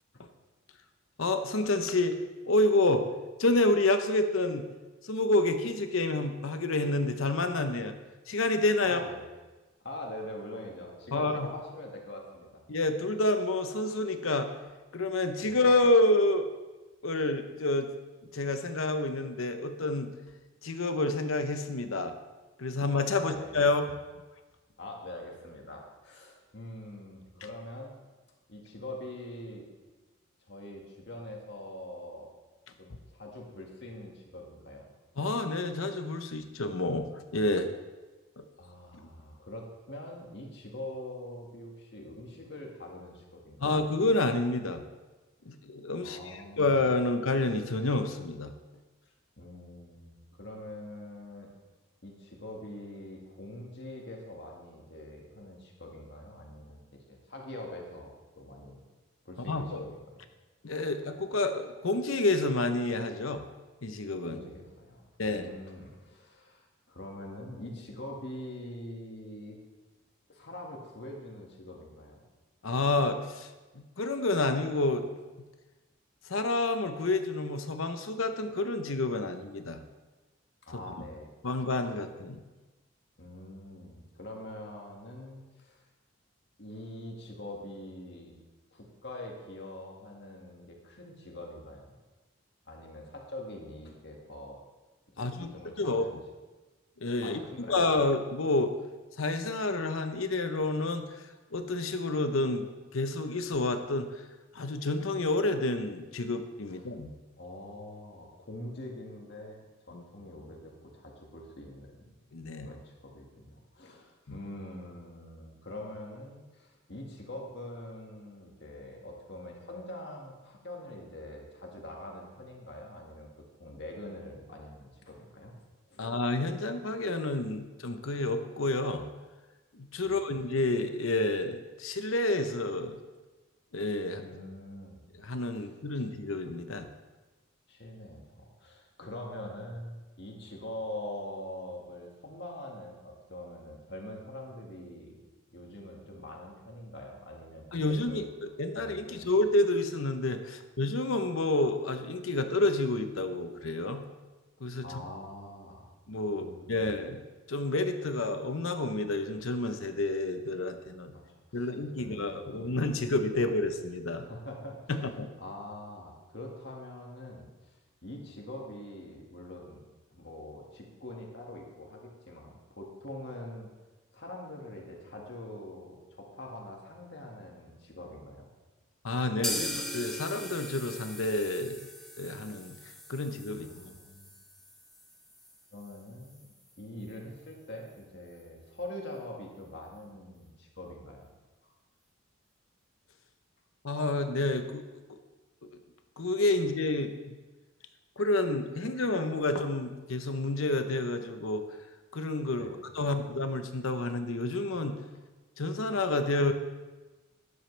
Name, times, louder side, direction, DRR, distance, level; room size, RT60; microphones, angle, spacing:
voice 1, 1.2-2.2 2.4-3.0 3.4-4.7 5.0-7.9 8.3-9.0 11.1-11.5 12.7-14.5 14.9-16.5 17.0-17.9 18.2-20.1 20.6-22.2 22.6-23.8 35.2-37.7 38.4-38.5 43.6-44.8 45.5-48.5 59.5-59.9 60.6-63.4 63.8-64.4 65.2-65.5 72.6-73.5 73.7-75.1 76.3-79.8 81.4-82.4 95.2-95.5 95.8-96.2 97.0-97.4 97.7-98.7 99.2-101.2 101.5-102.7 102.9-104.1 104.5-107.1 109.9-110.0 112.3-112.7 114.3-114.4 126.0-129.1 129.7-133.0 133.7-134.2 135.1-136.9 147.7-154.0 154.6-154.8 156.1-161.1 161.5-164.3 164.9-165.3 179.0-181.9 182.2-182.8 183.1-184.0 193.8-194.8 196.2-197.4 198.2-201.6 202.1-202.7 202.9-205.0 205.6-206.5, left 2 dB, 80° left, 8 dB, 0.8 m, -29 dB
voice 2, 8.8-9.2 9.8-12.6 15.5-15.6 23.2-23.6 24.8-28.1 28.5-29.7 30.5-32.3 32.8-34.9 38.6-43.7 46.0-46.7 49.4-51.5 52.0-58.8 59.3-60.1 64.2-69.6 70.3-72.2 80.6-81.3 83.2-85.8 86.6-88.3 88.7-92.0 92.7-94.6 95.1-96.2 97.2-97.8 107.4-112.0 112.6-123.3 123.6-125.5 125.9-126.1 130.0-130.1 134.2-135.0 135.6-135.7 135.9-136.0 137.7-145.2 145.5-148.3 148.8-149.3 154.8-155.9 156.3-157.0 161.1-161.7 162.0-162.8 163.0-163.1 164.2-164.8 165.4-167.5 168.0-169.8 170.1-173.7 174.1-178.5 183.5-184.3 185.7-186.5 186.8-191.3 191.6-191.7 202.6-202.8, left 1 dB, 55° left, 0 dB, 1.9 m, -44 dB
sound 1, 179.4-187.2 187.5-187.6 187.9-188.0 188.4-188.5, left 1 dB, ahead, 0.7 m, -41 dB
12.0 x 11.0 x 3.3 m, 1.2 s
head